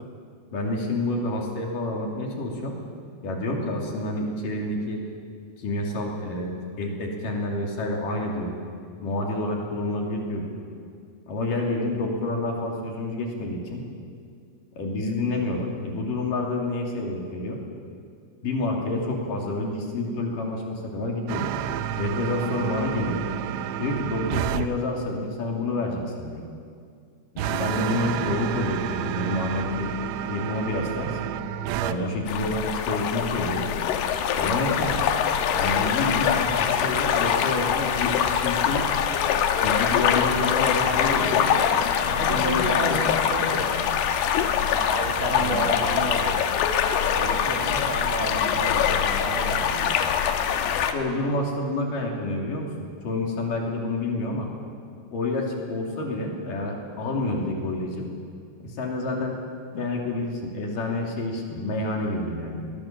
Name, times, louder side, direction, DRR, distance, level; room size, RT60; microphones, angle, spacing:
voice 1, 0.5-2.7 3.2-5.0 5.6-6.5 6.8-8.6 9.0-10.5 11.3-13.8 14.8-17.6 18.4-21.5 22.0-23.2 23.8-26.4 27.3-29.9 30.3-31.2 31.8-33.7 34.3-35.0 35.5-38.9 39.6-41.5 42.1-43.0 45.4-45.8 50.8-54.5 55.1-58.1 58.6-59.4 59.7-62.6, left 2 dB, 55° left, 0 dB, 4.2 m, -28 dB
sound 1, 21.3-24.7 27.4-32.0, right 10 dB, 90° right, 3.0 m, -30 dB
voice 2, 31.8-32.1 41.9-44.1 44.9-46.4 47.0-50.0, right 2 dB, 45° right, 2 dB, 1.9 m, -31 dB
sound 2, 32.3-50.9, left 8 dB, 75° left, 3.1 m, -24 dB
24.5 x 19.5 x 7.5 m, 2.3 s
omnidirectional pair, 4.8 m